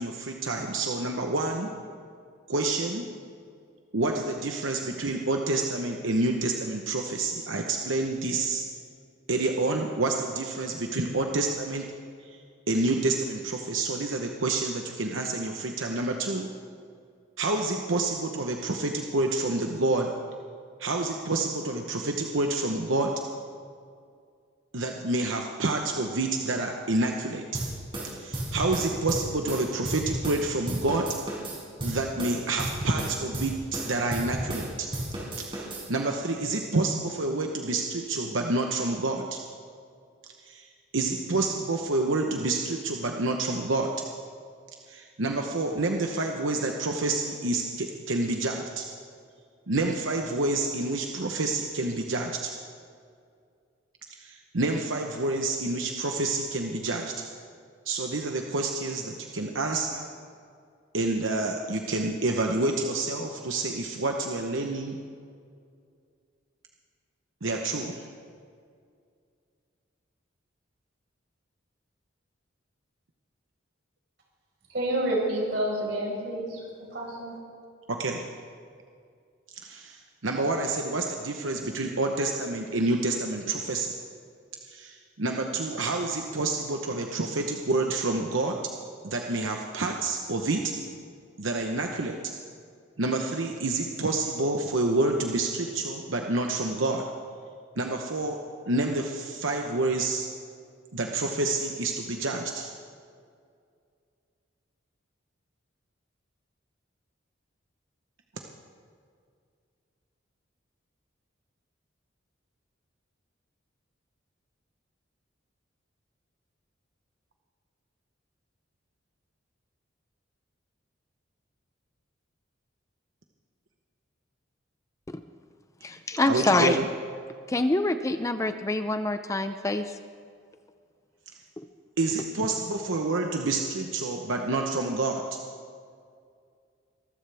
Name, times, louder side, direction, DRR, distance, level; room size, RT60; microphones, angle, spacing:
voice 1, 0.0-1.7 2.5-3.1 3.9-8.6 9.3-11.8 12.2-12.4 12.7-16.5 17.4-20.1 20.8-23.1 24.7-27.6 28.2-31.1 31.8-34.9 35.4-39.4 40.5-40.7 40.9-43.9 44.9-48.8 49.7-52.5 54.1-57.1 57.9-60.1 60.9-65.0 67.4-68.0 77.9-78.3 79.6-83.9 84.7-88.6 89.0-90.7 91.4-92.2 93.0-97.0 97.8-98.4 98.7-100.3 100.9-102.7 126.3-126.8 132.0-135.3, right 2 dB, 90° right, 3 dB, 1.0 m, -28 dB
sound 1, 27.5-30.4 30.7-34.7 34.9-35.9, right 1 dB, 25° right, 4.5 m, -33 dB
voice 2, 74.7-76.6 76.9-77.3, right 1 dB, 60° right, -2 dB, 5.0 m, -28 dB
voice 3, 125.8-126.8 127.5-130.0, left 2 dB, 15° left, 9 dB, 0.4 m, -26 dB
23.0 x 14.5 x 3.5 m, 2.2 s
head